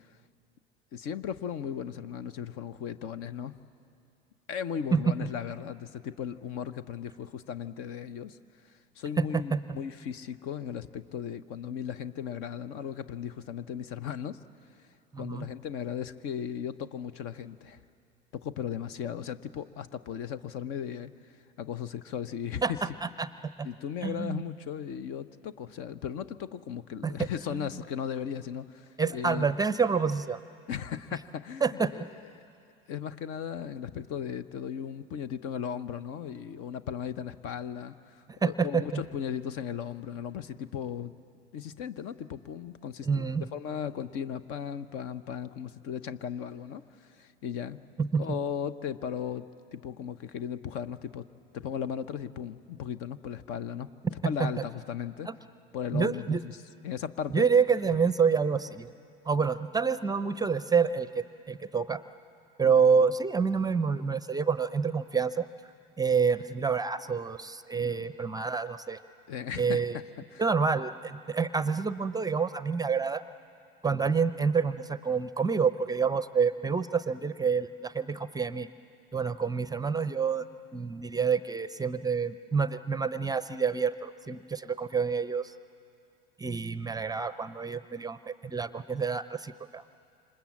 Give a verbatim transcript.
Siempre fueron muy buenos hermanos, siempre fueron juguetones, ¿no? Eh, muy burlones, la verdad. Este tipo de humor que aprendí fue justamente de ellos. Soy muy, muy físico en el aspecto de cuando a mí la gente me agrada, ¿no? Algo que aprendí justamente de mis hermanos. Cuando la Ajá. gente me agrada es que yo toco mucho a la gente. Toco pero demasiado. O sea, tipo, hasta podrías acosarme de acoso sexual si, si, si tú me agradas mucho y yo te toco. O sea, pero no te toco como que zonas que no debería, sino... Es eh, advertencia o proposición. Es más que nada en el aspecto de te doy un puñetito en el hombro, ¿no? Y, o una palmadita en la espalda. O, o muchos puñetitos en el hombro, en el hombro así tipo... insistente, ¿no? Tipo, pum, consistente, mm. de forma continua, pam, pam, pam, como si estuviera chancando algo, ¿no? Y ya. O te paro, tipo, como que queriendo empujarnos, tipo, te pongo la mano atrás y pum, un poquito, ¿no? Por la espalda, ¿no? La espalda alta, justamente, por el hombro. Yo, Entonces, yo, en esa parte... Yo diría que también soy algo así. O bueno, tal vez no mucho de ser el que, el que toca, pero sí, a mí no me molestaría cuando entre confianza eh, recibir abrazos, eh, palmadas, no sé. Eh, es normal, hasta cierto punto, digamos, a mí me agrada cuando alguien entra en confianza con, conmigo, porque, digamos, eh, me gusta sentir que la gente confía en mí. Y bueno, con mis hermanos yo diría de que siempre te, me mantenía así de abierto, siempre, yo siempre confiaba en ellos y me alegraba cuando ellos me dieron la confianza era recíproca.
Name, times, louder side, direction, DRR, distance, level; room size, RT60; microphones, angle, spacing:
voice 1, 0.9-3.5 4.5-8.4 8.7-14.4 15.2-17.8 18.4-21.1 21.6-22.8 23.6-29.5 30.7-32.3 32.9-41.1 41.5-43.3 43.5-47.8 48.2-51.2 51.5-55.3 55.7-57.5 62.6-62.7 67.8-68.0 69.3-69.8 70.3-70.4, left 8 dB, 50° left, 14 dB, 1.0 m, -36 dB
voice 2, 4.9-5.3 9.2-9.6 15.1-15.5 22.6-22.7 23.2-23.3 23.6-23.7 24.0-24.4 27.0-27.3 27.5-27.7 29.0-30.4 31.6-31.9 38.4-39.0 43.0-43.5 48.0-48.4 54.2-54.5 55.9-56.4 57.3-58.9 59.3-62.0 62.6-65.5 66.0-69.0 69.6-70.0 70.4-73.2 73.8-78.7 79.1-80.4 80.7-85.5 86.4-89.8, right 5 dB, 15° right, 14 dB, 0.7 m, -28 dB
27.5 x 26.0 x 7.4 m, 2.6 s
figure-of-eight pair, 70°, 29 cm